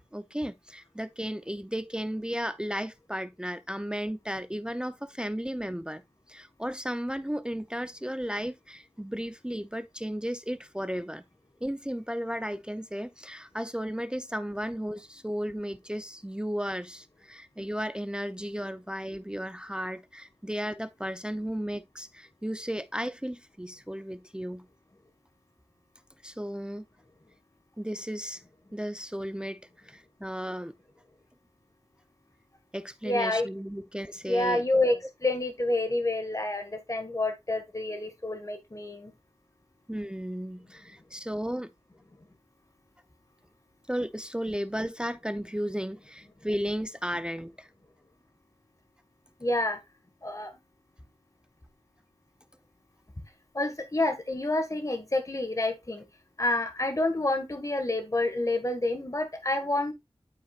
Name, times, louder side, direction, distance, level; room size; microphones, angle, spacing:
voice 1, 0.1-6.0 6.3-11.2 11.6-24.7 26.2-26.8 27.8-28.4 28.7-30.7 32.7-34.6 39.9-41.7 43.9-47.7, equal, 10° right, 0.6 m, -34 dB
voice 2, 33.0-33.5 34.3-39.1 49.4-49.8 50.2-50.6 53.5-56.0 56.4-59.9, left 2 dB, 30° left, 1.6 m, -28 dB
11.5 x 4.6 x 2.4 m
wide cardioid pair, 50°, 10 cm